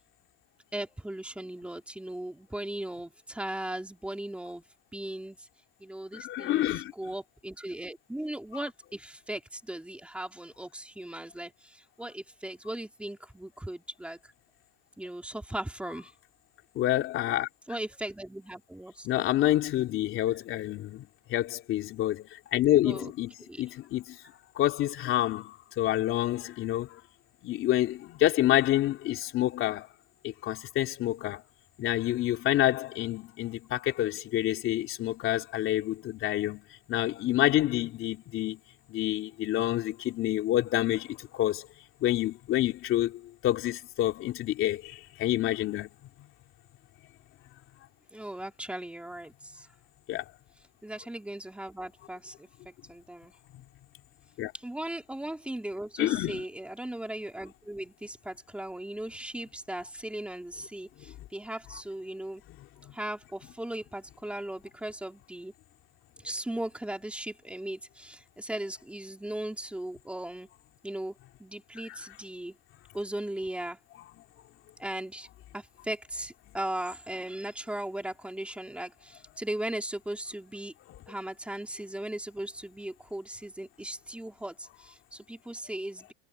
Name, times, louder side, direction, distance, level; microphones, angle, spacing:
voice 1, 0.7-4.7 4.9-5.5 5.8-6.7 6.9-14.3 15.0-16.1 17.7-19.1 22.8-23.1 23.4-23.7 48.1-49.7 50.8-53.3 54.5-62.4 62.9-65.5 66.2-70.5 70.8-72.6 72.9-73.8 74.8-75.3 75.5-80.7 81.1-86.1, right 1 dB, 5° right, 3.8 m, -38 dB
voice 2, 6.1-6.9 16.7-17.5 19.0-23.3 23.6-24.2 24.5-27.0 27.4-29.9 30.2-31.4 31.8-38.6 38.9-41.7 42.0-45.9 50.1-50.3 54.4-54.5 56.0-56.4 62.8-62.9 71.9-72.0, left 14 dB, 40° left, 3.2 m, -28 dB
cardioid pair, 160°, 33 cm